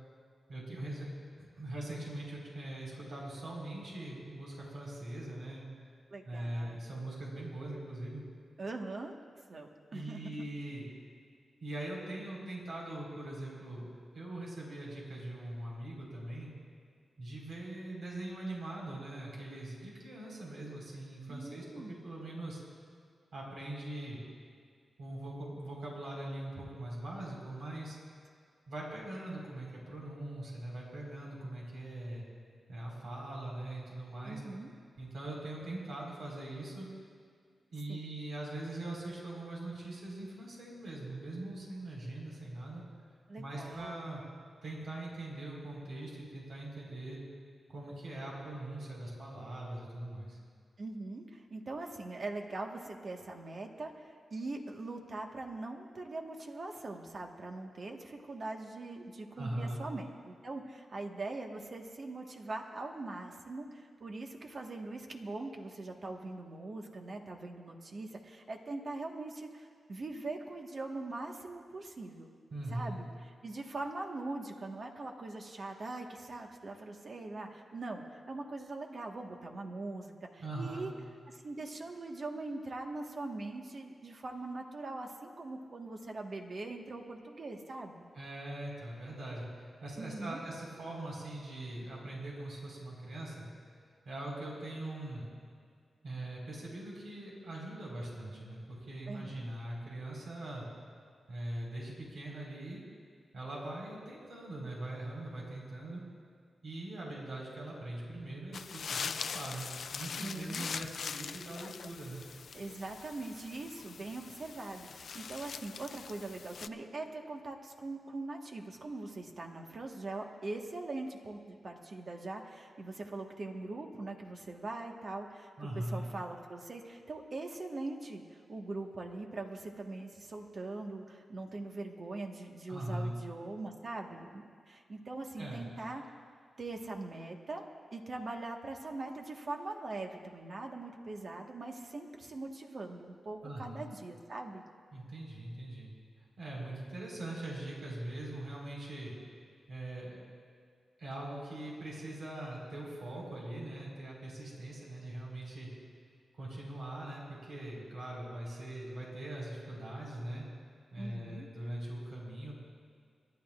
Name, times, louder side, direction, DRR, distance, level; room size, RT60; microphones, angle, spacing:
voice 1, 0.5-1.1 1.4-5.6 6.2-8.2 9.9-10.8 11.6-16.5 17.2-22.6 23.3-24.2 25.0-28.0 28.7-32.2 32.7-34.4 35.0-36.9 37.7-42.8 43.4-44.2 44.6-47.2 47.7-50.4 59.4-59.8 72.5-73.0 80.4-80.9 88.1-93.5 94.0-95.2 96.0-100.7 101.3-102.8 103.3-106.0 106.6-112.2 125.6-126.0 132.7-133.1 135.4-135.6 143.4-143.8 144.9-145.9 146.4-149.1 149.7-150.3 151.0-155.7 156.3-160.4 160.9-162.5, right 1 dB, 70° right, -4 dB, 4.5 m, -41 dB
voice 2, 6.1-6.8 8.6-9.1 9.5-10.5 21.3-22.0 34.2-34.7 37.9-38.1 43.3-44.1 50.8-72.3 72.7-73.1 73.4-80.9 81.3-88.1 90.0-90.4 99.1-99.5 110.2-110.7 112.5-136.0 136.6-137.6 137.9-144.6 161.0-161.5, right 2 dB, 55° right, 2 dB, 1.5 m, -42 dB
sound 1, 108.5-116.7, left 6 dB, 75° left, 0.4 m, -42 dB
29.0 x 12.0 x 2.5 m, 2.1 s
cardioid pair, 80°, 0 cm